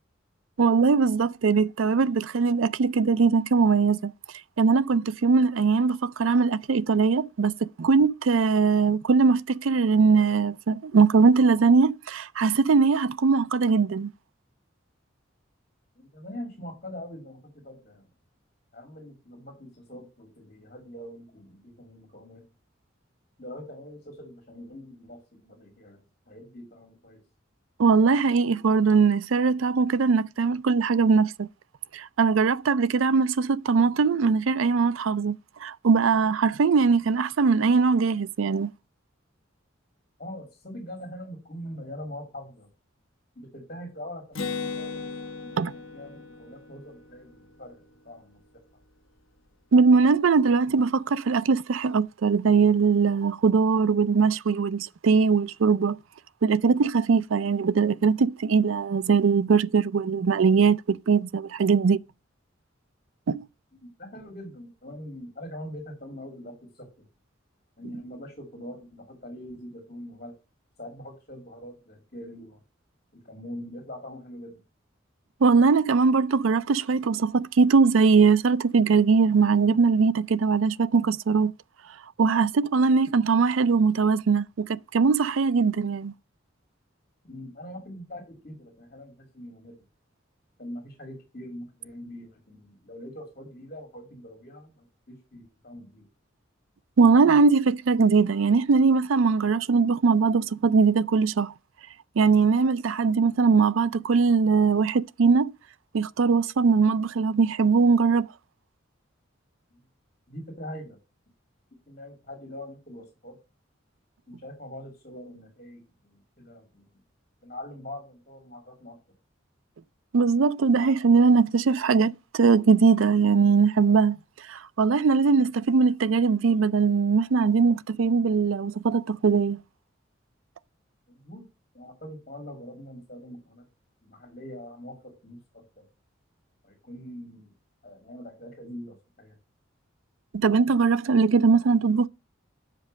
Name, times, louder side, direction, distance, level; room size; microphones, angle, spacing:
voice 1, 0.6-4.1 4.6-14.1 27.8-31.5 31.9-38.7 45.6-45.7 49.7-56.0 56.4-62.0 63.3-63.4 75.4-81.5 82.2-86.1 97.0-101.5 102.2-105.5 105.9-108.3 120.1-124.2 124.5-129.6 140.3-142.1, right 5 dB, 80° right, 0.4 m, -21 dB
voice 2, 16.0-18.1 18.7-22.4 23.4-27.2 40.2-42.7 43.4-48.4 63.7-66.9 67.8-70.3 70.8-72.6 73.1-74.6 87.2-89.8 90.6-96.1 109.7-109.8 110.3-111.0 111.9-113.4 114.3-116.9 117.4-119.0 131.1-131.4 131.7-133.7 134.0-135.8 136.6-137.5 137.8-139.3, left 1 dB, 40° left, 2.5 m, -43 dB
Acoustic guitar, 44.3-48.0, left 4 dB, 80° left, 1.0 m, -37 dB
7.2 x 5.3 x 6.4 m
head